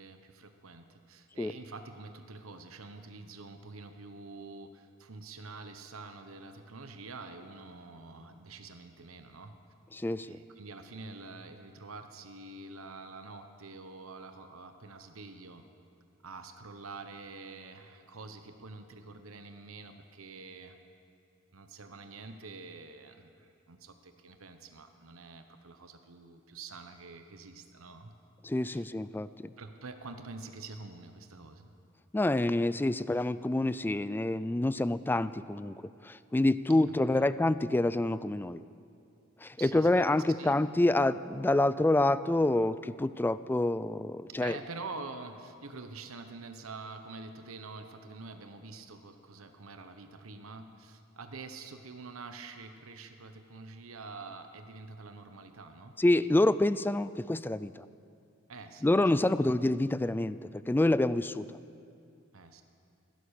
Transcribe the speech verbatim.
più frequenti. E Sì. infatti come tutte le cose c'è un utilizzo un pochino più funzionale e sano della tecnologia e uno decisamente meno, no? Sì, sì. E quindi alla fine il, il ritrovarsi la, la notte o la- appena sveglio a scrollare cose che poi non ti ricorderai nemmeno perché non servono a niente, non so te che ne pensi, ma non è proprio la cosa più, più sana che, che esista, no? Sì, sì, sì, infatti. Per, per quanto pensi che sia comune questa cosa? No, ehm, sì, se parliamo in comune sì, ehm, non siamo tanti comunque, quindi tu troverai tanti che ragionano come noi e Sì, troverai anche sì. tanti a dall'altro lato che purtroppo Eh, cioè però io credo che ci sia una tendenza, come hai detto te, no? Il fatto che noi abbiamo visto co- cos'è- com'era la vita prima, adesso che uno nasce e cresce con la tecnologia è diventata la normalità, no? sì, loro pensano che questa è la vita. Eh sì, Loro non sanno cosa vuol dire vita veramente, perché noi l'abbiamo vissuta. eh sì.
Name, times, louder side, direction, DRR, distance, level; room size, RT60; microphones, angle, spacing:
voice 1, 0.0-9.6 10.2-15.6 16.2-20.8 21.5-28.2 28.7-28.9 29.6-31.7 36.9-37.3 39.6-40.1 40.4-40.6 44.4-56.0 58.5-59.2 62.3-62.6, right 3 dB, 90° right, 7 dB, 1.0 m, -46 dB
voice 2, 9.9-10.4 28.4-29.5 32.1-35.8 36.0-38.6 39.4-44.6 56.0-57.8 58.8-61.5, left 2 dB, 10° left, 15 dB, 0.3 m, -27 dB
16.5 x 13.0 x 6.6 m, 2.5 s
head